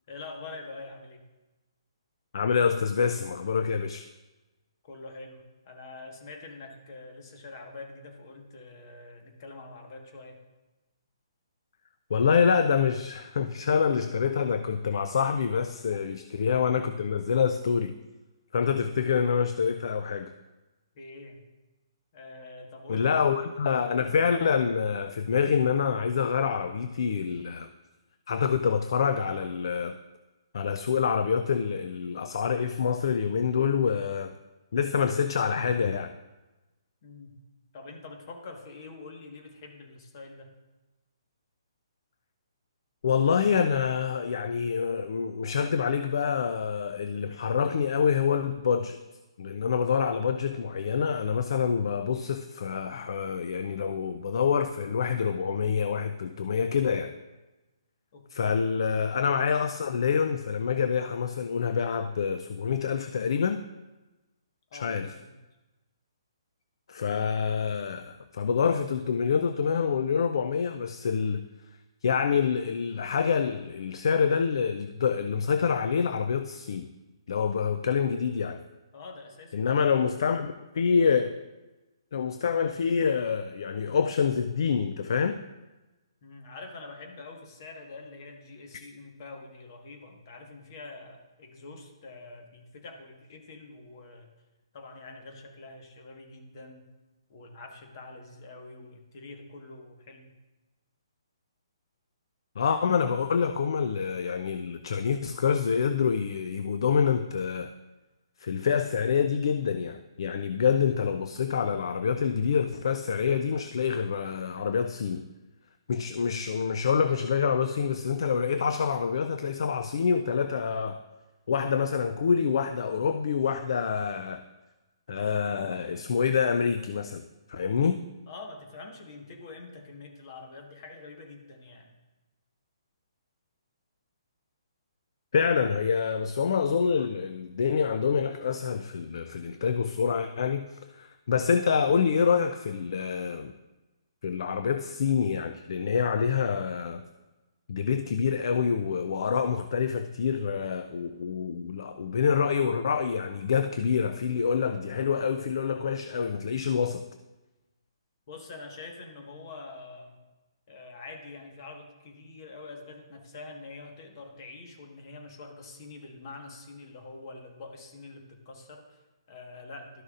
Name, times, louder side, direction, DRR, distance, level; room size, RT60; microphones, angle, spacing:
voice 1, 0.1-1.3 4.8-10.4 20.9-21.4 22.1-23.5 37.0-37.4 37.7-40.5 58.1-58.6 64.7-65.4 78.9-79.7 86.2-94.3 94.7-96.9 97.3-100.3 128.3-132.0 158.3-160.2 160.7-170.0, left 3 dB, 50° left, 3 dB, 1.4 m, -45 dB
voice 2, 2.3-4.0 12.1-17.9 18.5-20.3 22.9-27.7 28.3-29.9 30.5-34.3 34.7-36.1 43.0-49.0 49.4-57.1 58.3-63.6 64.7-65.1 66.9-71.5 72.0-76.9 77.3-78.6 79.5-81.4 82.1-85.4 102.6-107.7 108.4-115.2 115.9-121.0 121.5-124.4 125.1-128.0 135.3-143.5 144.2-147.0 147.7-157.0, left 6 dB, 65° left, 9 dB, 0.4 m, -26 dB
12.5 x 6.3 x 2.5 m, 1.1 s
hypercardioid pair, 140°, 3 cm